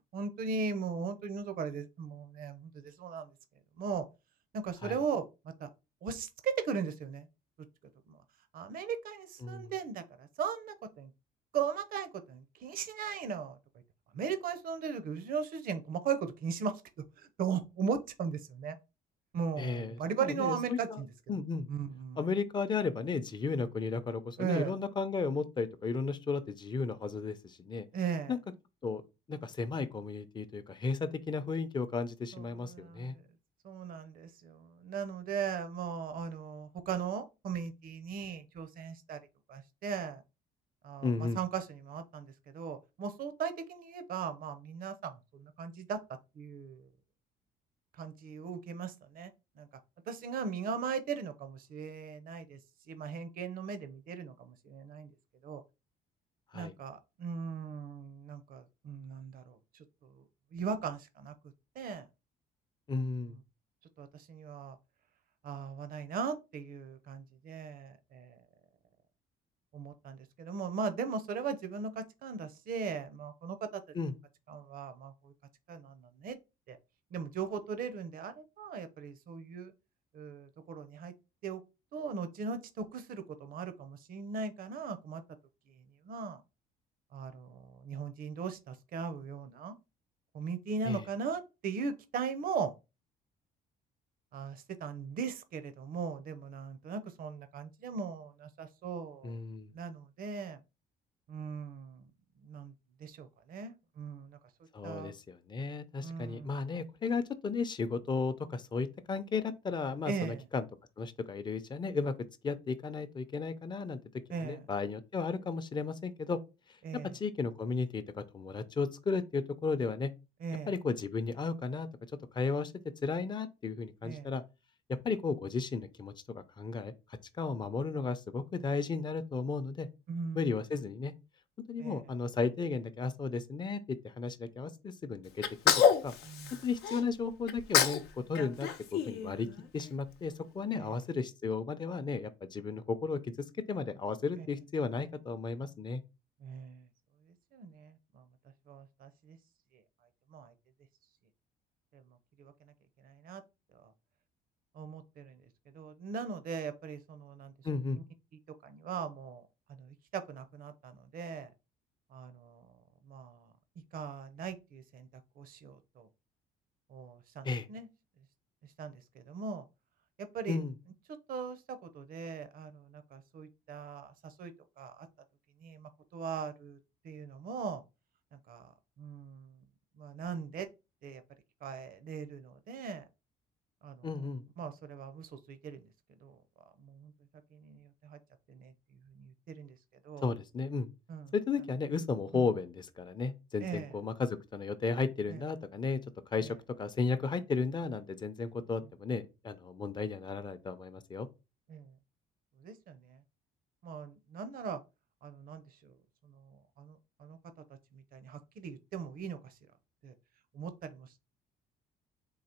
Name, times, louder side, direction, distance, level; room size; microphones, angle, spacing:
voice 1, 0.1-3.3 3.8-4.0 4.5-5.2 5.6-5.7 6.0-7.3 8.1-8.2 8.5-11.1 11.5-13.6 14.1-16.8 17.2-18.8 19.3-21.1 21.7-22.2 24.4-24.7 27.9-28.3 32.3-33.2 33.6-39.2 39.5-40.2 40.8-46.0 46.4-46.9 48.0-49.3 49.6-49.7 50.1-52.6 52.9-55.1 55.4-55.6 56.5-59.6 60.5-61.3 61.8-62.1 64.0-64.8 65.4-68.4 69.7-73.8 74.5-75.3 75.7-76.4 76.7-76.8 77.1-79.7 80.1-81.1 81.4-81.6 81.9-85.2 86.0-86.4 87.1-89.8 90.3-92.7 94.3-99.3 99.7-100.6 101.3-102.1 102.4-102.7 103.0-104.4 104.8-105.1 106.0-106.5 110.1-110.4 114.3-114.6 116.8-117.1 120.4-120.7 124.0-124.3 130.1-130.4 131.8-132.0 136.2-136.5 140.7-140.9 144.4-144.5 146.4-146.9 147.5-148.2 148.7-149.4 150.3-150.5 151.9-152.0 152.4-152.5 153.0-153.4 154.8-155.4 155.7-157.5 158.6-159.4 159.7-161.5 162.1-162.6 163.1-163.5 163.9-165.1 165.4-166.1 166.9-167.9 168.8-169.6 170.2-170.6 171.3-174.5 174.8-175.1 175.6-176.8 177.0-177.8 178.5-178.7 179.0-179.5 180.0-180.7 181.0-181.2 181.6-183.1 183.8-184.1 184.6-185.8 186.2-186.4 186.8-187.1 187.5-188.2 188.5-188.7 189.2-189.7 190.0-190.3 191.1-191.3 192.3-192.5 193.6-193.9 195.3-195.4 196.4-196.5 201.7-201.9 202.6-203.2 203.8-204.8 205.2-205.9 206.8-207.4 207.9-209.5 210.0-210.1 210.5-211.2, right 6 dB, 60° right, 0.7 m, -38 dB
voice 2, 19.6-21.0 21.3-21.7 22.2-27.9 28.3-28.4 28.8-29.0 29.3-33.2 41.0-41.4 56.5-56.7 62.9-63.4 73.9-74.1 90.8-91.0 99.2-99.7 104.7-110.7 111.0-112.1 112.4-114.0 114.3-116.4 117.1-118.0 118.3-120.1 120.7-121.9 122.3-122.7 123.0-124.4 124.9-126.9 127.4-129.9 130.3-131.1 131.7-136.1 136.6-138.0 138.3-139.5 139.7-143.3 143.7-146.0 157.6-158.0 167.4-167.7 170.5-170.7 184.0-184.4 190.2-190.9 191.3-196.0 196.3-201.3, left 4 dB, 25° left, 0.6 m, -34 dB
Sneeze, 135.4-137.0 137.5-138.1 138.3-139.8, left 8 dB, 75° left, 0.6 m, -28 dB
3.9 x 2.9 x 4.3 m
cardioid pair, 110°, 17 cm